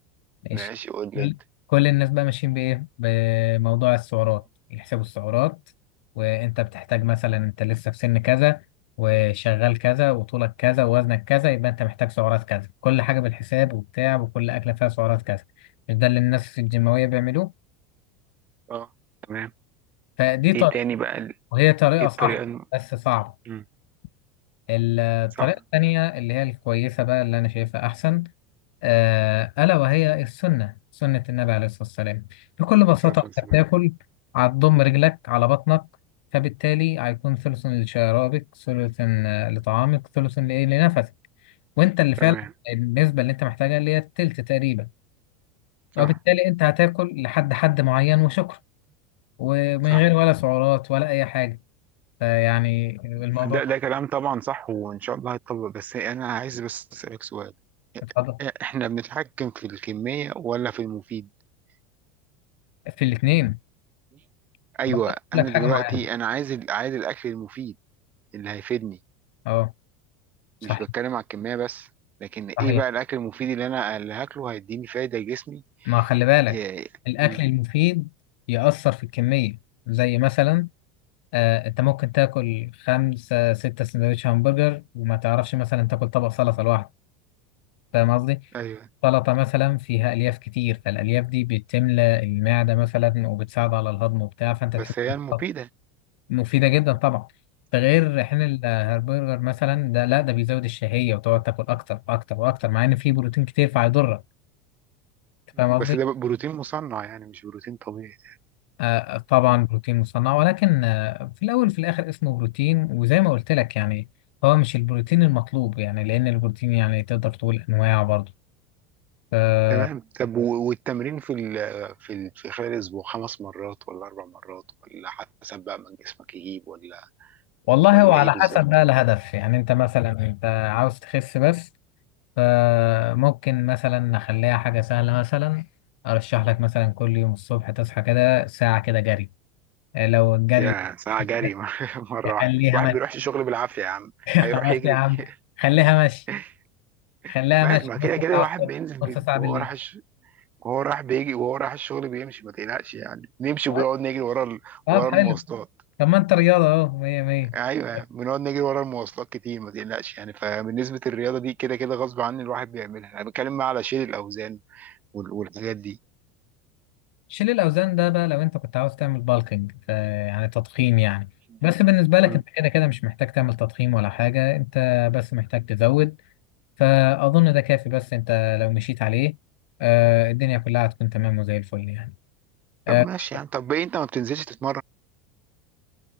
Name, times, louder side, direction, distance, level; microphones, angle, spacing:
voice 1, 0.5-1.3 18.7-18.9 19.3-19.5 20.5-21.3 22.0-22.6 23.5-23.6 25.4-25.5 33.0-33.1 42.2-42.5 46.0-46.1 49.8-50.0 53.3-57.5 57.9-58.0 58.4-61.3 64.8-67.7 68.3-69.0 70.6-71.9 72.2-76.0 76.5-76.8 77.2-77.4 88.5-88.9 94.8-95.7 105.8-108.4 119.7-124.6 124.9-127.4 127.9-128.5 140.6-144.1 144.4-145.0 146.3-146.5 147.2-147.4 147.6-150.0 150.6-155.6 157.5-166.0 171.5-171.6 172.3-172.4 182.9-184.8, right 9 dB, 30° right, 0.9 m, -29 dB
voice 2, 1.7-4.4 4.7-5.6 6.2-8.6 9.0-15.4 15.9-17.5 20.2-20.7 21.5-22.4 22.7-23.3 24.7-28.3 28.8-30.7 31.0-32.2 32.6-34.0 34.3-35.9 36.3-41.1 41.8-42.4 42.7-44.9 46.0-48.6 49.4-51.6 52.2-53.6 58.0-58.4 62.9-63.6 64.9-65.0 65.3-66.0 69.5-69.7 70.6-70.8 72.6-72.8 75.9-76.6 77.1-78.1 78.5-79.6 79.9-80.7 81.3-86.9 87.9-88.4 89.0-94.9 95.3-95.4 96.3-97.3 97.7-104.2 105.6-106.0 108.8-114.0 114.4-118.3 119.3-119.9 127.7-131.7 132.4-135.7 136.0-139.3 139.9-140.7 142.4-142.9 144.3-145.2 145.6-146.2 147.3-148.7 149.0-149.7 153.7-153.8 154.9-155.4 156.0-157.5 167.3-171.3 171.6-176.2 176.8-179.4 179.8-182.1 182.9-183.3, left 22 dB, 75° left, 0.4 m, -21 dB
supercardioid pair, 125°, 5 cm